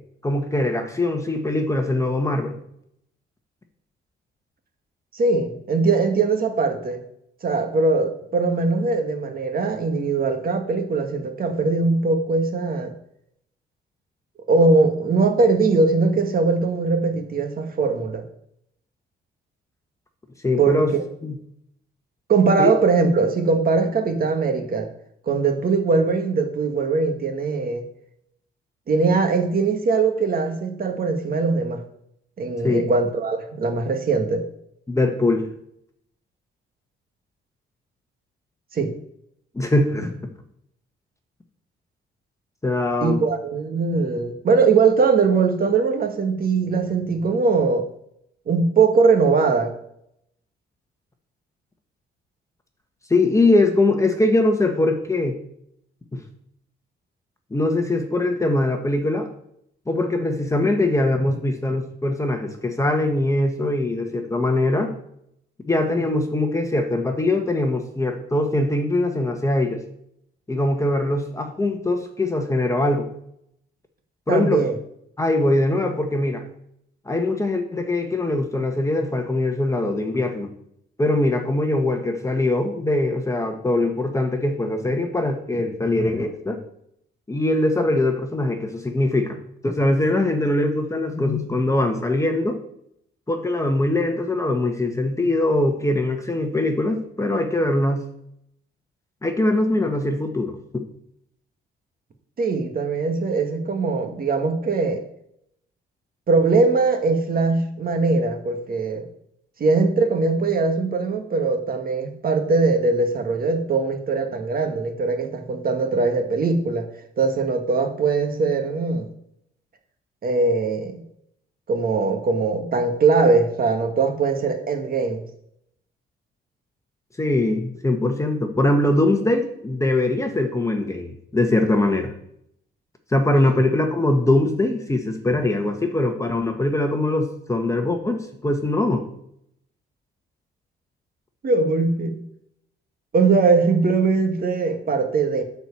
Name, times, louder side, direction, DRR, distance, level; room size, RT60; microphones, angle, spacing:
voice 1, 0.2-2.6 20.4-20.9 21.2-21.4 22.6-22.7 32.6-32.9 34.9-35.5 39.5-40.2 42.6-43.2 53.1-55.4 56.1-56.2 57.5-59.3 59.9-64.9 65.7-69.8 70.5-73.1 74.3-74.7 75.2-76.4 77.1-80.5 81.0-86.6 87.3-89.4 89.6-92.6 93.3-98.1 99.2-100.9 127.2-132.1 133.1-139.1, left 2 dB, 15° left, 4 dB, 1.3 m, -22 dB
voice 2, 5.1-7.0 7.4-12.9 14.5-18.2 20.6-20.8 22.3-24.9 25.3-27.9 28.9-31.8 32.4-34.4 38.7-38.9 43.0-47.9 48.5-49.7 74.3-74.7 102.4-105.0 106.3-109.1 109.6-116.9 117.2-119.1 120.2-121.0 121.7-125.2 133.5-133.6 141.4-142.2 143.1-145.4, right 4 dB, 50° right, 6 dB, 1.6 m, -21 dB
9.6 x 4.7 x 7.1 m, 0.74 s
cardioid pair, 90°, 20 cm